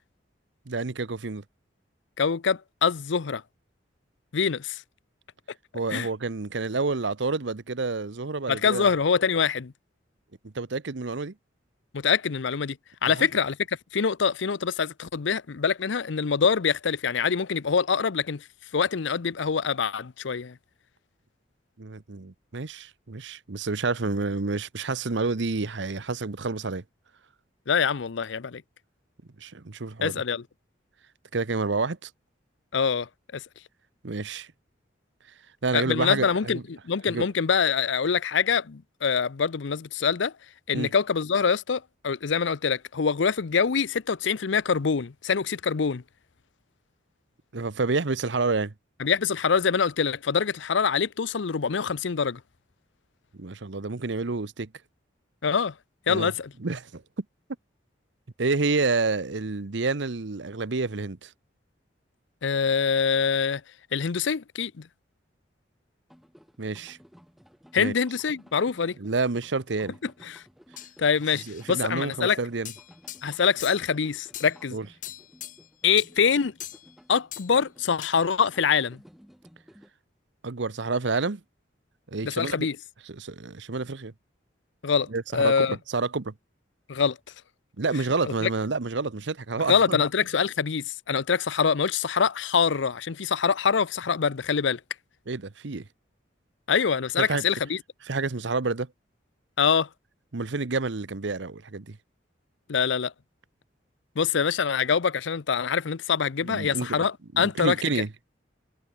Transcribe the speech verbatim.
ده انهي كوكب فيهم ده؟ كوكب الزهرة، فينوس. هو هو كان كان الاول عطارد، بعد كده زهرة، بعد بعد كده كده. الزهرة هو تاني واحد. انت متأكد من المعلومة دي؟ متأكد من المعلومة دي. على اها. فكرة على فكرة في نقطة في نقطة بس عايزك تاخد بها- بالك منها، ان المدار بيختلف. يعني عادي ممكن يبقى هو الأقرب، لكن في وقت من الأوقات بيبقى هو أبعد شوية يعني. م- م- ماشي ماشي، بس مش عارف، م- مش مش حاسس المعلومة دي حي- حاسسك بتخلبص عليا. لا يا عم والله عيب عليك. مش نشوف الحوار ده. اسأل يلا. انت كده كام، أربعة واحد؟ اه اسأل. ماشي. لا انا آه، اجيب لك بقى بالمناسبة أنا حاجة ممكن أجيب ممكن أجيب ممكن بقى أقول لك حاجة. آه، برضو بمناسبة السؤال ده، إن مم. كوكب الزهرة يا اسطى، أو زي ما أنا قلت لك، هو غلاف الجوي ستة وتسعين في المية كربون، ثاني أكسيد كربون. فبيحبس الحرارة يعني. فبيحبس الحرارة زي ما أنا قلت لك، فدرجة الحرارة عليه بتوصل ل أربعمية وخمسين درجة. ما شاء الله، ده ممكن يعملوا ستيك. اه يلا اه. اسأل. ايه هي الديانة الأغلبية في الهند؟ آه الهندوسية أكيد. ماشي هند ماشي. هندوسية معروفة دي. لا مش شرط يعني. طيب ماشي، في بص يا عم عندهم أنا خمسة آلاف هسألك ديانة. هسألك سؤال خبيث، ركز. قول. إيه فين أكبر صحراء في العالم؟ أكبر صحراء في العالم؟ ايه، ده سؤال شمال أفريقيا. خبيث. ش- ش- شمال أفريقيا. غلط. إيه، صحراء كبرى، آه صحراء كبرى. غلط. لا مش غلط، قلت ما ما- لك لا مش غلط، مش هنضحك على بعض. غلط، أنا قلت لك سؤال خبيث، أنا قلت لك صحراء، ما قلتش صحراء حارة، عشان في صحراء حارة وفي صحراء باردة، خلي بالك. ايه ده، في ايه؟ أيوه أنا في بسألك حاجة أسئلة في خبيثة. في حاجة اسمها صحراء باردة؟ أه. امال فين الجمل اللي كان بيعرق والحاجات دي؟ لا لا لا. بص يا باشا، أنا هجاوبك عشان أنت، أنا عارف إن أنت صعب هتجيبها. هي ممكن صحراء ممكن أنتاركتيكا. كينيا.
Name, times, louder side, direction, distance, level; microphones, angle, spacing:
voice 1, 0.7-1.4 5.7-8.9 10.4-11.3 13.0-13.3 21.8-26.8 29.4-30.2 31.3-32.1 34.0-34.5 35.6-36.6 37.1-37.3 40.7-40.9 47.5-48.7 53.4-54.7 56.1-56.3 56.6-57.0 58.4-61.3 66.6-67.0 67.8-67.9 69.0-70.0 71.5-72.7 74.7-74.9 80.4-81.4 82.1-82.7 83.1-84.1 85.1-86.3 87.8-90.0 95.3-95.8 97.2-97.4 98.1-98.9 100.3-102.0 106.4-107.1 107.3-108.1, right 3 dB, 70° right, 0.9 m, -29 dB
voice 2, 2.2-3.4 4.3-4.8 5.9-6.1 8.5-9.7 11.9-12.8 13.0-18.4 18.7-20.5 27.7-28.6 30.0-30.4 32.7-33.4 35.7-40.3 40.7-46.0 49.0-52.4 55.4-55.7 56.1-56.5 62.4-63.6 63.9-64.9 67.7-69.0 70.0-70.4 71.0-72.4 73.2-74.8 75.8-76.5 77.1-79.0 82.2-82.8 84.8-85.8 86.9-87.2 88.2-88.5 89.7-94.8 96.7-97.8 99.6-99.9 102.7-103.1 104.2-107.8, left 6 dB, 75° left, 0.6 m, -25 dB
sound 1, 66.1-79.9, equal, ahead, 6.9 m, -55 dB
sound 2, 70.8-71.7 72.6-73.9 74.3-74.6 75.0-75.7 76.0-76.1 76.6-76.9 77.3-77.5 78.0-78.2, left 13 dB, 40° left, 0.8 m, -41 dB
head